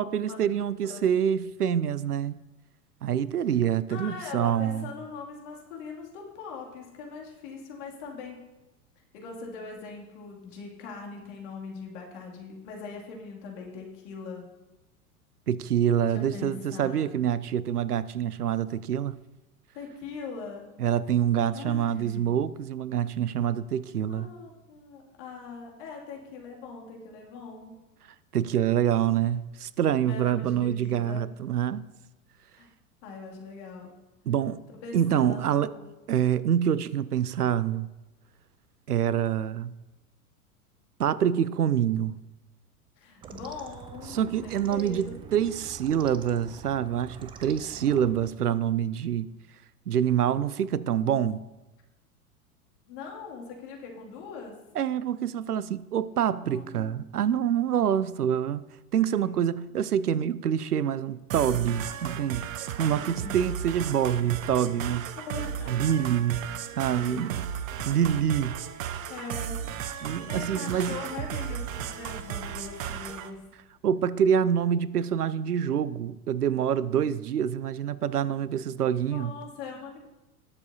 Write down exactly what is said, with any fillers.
eles teriam que ser fêmeas, né? Aí teria, teria Ah, eu tava opção. pensando nomes masculinos do pop, isso que é mais difícil, mas também, igual você deu exemplo de carne, tem nome de Bacardi, mas aí é feminino também, tequila. Tequila. Deixa eu Deixa, você sabia que pensar. minha tia tem uma gatinha chamada Tequila? Tequila. Ela tem um gato chamado Smokes e uma gatinha chamada Tequila. Ah, é, tequila é bom, tequila é bom. Tequila é legal, né? Estranho É, para eu nome de curtiria. gato, mas. Ah, eu acho legal. Bom, Tô então, ale- pensando. é, um que eu tinha pensado era páprica e cominho. Só Bom, que é nome de gostei. três sílabas, sabe? Eu acho que três sílabas para nome de, de animal não fica tão bom. Não, você queria o quê? Com duas? É, porque você vai falar assim, ô páprica. Ah, não, não gosto. Tem que ser uma coisa. Eu sei que é meio clichê, mas um Toby, entende? Uma coisa que tem que seja Bob, Toby, mas Billy, sabe? Lili. É, Assim, meu mas. cachorro é meio assim também, com duas sílabas. Ou para criar nome de personagem de jogo, eu demoro dois dias, imagina para dar nome para esses doguinhos. Nossa, é uma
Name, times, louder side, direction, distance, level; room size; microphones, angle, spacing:
voice 1, 0.0-2.4 3.0-4.9 15.5-19.2 20.8-24.3 28.3-31.8 34.3-34.6 34.9-35.7 36.1-37.9 38.9-39.7 41.0-42.1 44.1-49.3 49.9-51.4 54.7-58.6 58.9-62.5 62.8-65.1 65.7-66.4 66.7-67.4 67.9-68.6 70.0-71.0 73.8-79.3, right 9 dB, 85° right, 0.6 m, -26 dB
voice 2, 3.9-8.4 9.1-14.4 16.1-17.1 19.7-20.7 21.5-22.3 24.1-27.7 30.0-31.2 32.6-32.7 33.0-34.0 34.8-35.9 43.0-44.1 44.4-45.2 47.7-47.9 48.4-48.5 52.9-54.5 56.4-56.9 59.0-59.4 62.8-63.3 65.2-65.7 66.9-67.3 67.7-68.0 69.1-69.6 70.0-73.5 79.1-80.0, left 4 dB, 50° left, 2.6 m, -41 dB
sound 1, 43.2-48.3, right 7 dB, 10° right, 0.4 m, -45 dB
sound 2, 61.3-73.3, right 9 dB, 60° right, 0.8 m, -35 dB
Squeak, 69.5-74.2, right 3 dB, 45° right, 2.0 m, -56 dB
19.5 x 6.9 x 2.8 m
figure-of-eight pair, 90°, 45 cm